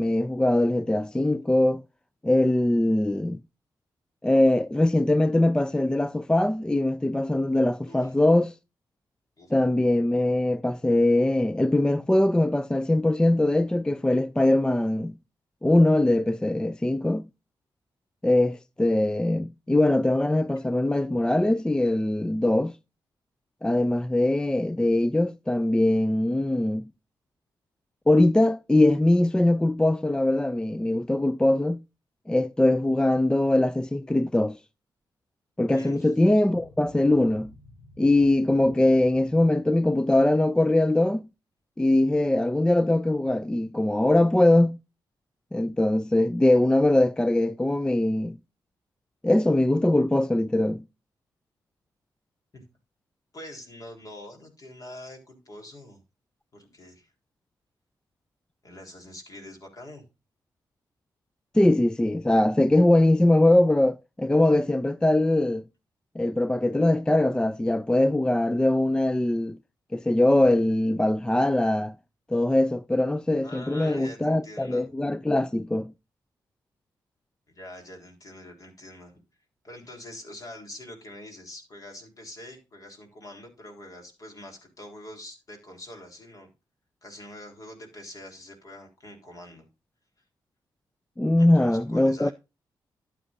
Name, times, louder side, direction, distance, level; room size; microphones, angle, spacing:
voice 1, 0.0-1.8 2.2-3.4 4.2-8.6 9.5-15.2 15.6-17.3 18.2-22.7 23.6-26.9 28.1-31.8 32.3-34.6 35.6-37.5 38.0-41.3 41.8-44.8 45.5-48.4 49.2-50.8 61.5-65.6 66.2-69.6 69.9-72.0 72.3-75.9 91.2-92.3, left 1 dB, 10° left, 0.4 m, -22 dB
voice 2, 35.7-36.1 52.5-52.6 53.3-56.0 56.5-57.1 58.6-60.0 73.4-74.9 77.5-79.2 79.6-86.5 87.0-89.7 91.4-92.3, left 1 dB, 45° left, 3.7 m, -44 dB
sound 1, 36.5-39.9, left 2 dB, 60° left, 3.3 m, -52 dB
12.0 x 8.7 x 2.5 m
cardioid pair, 65°, 8 cm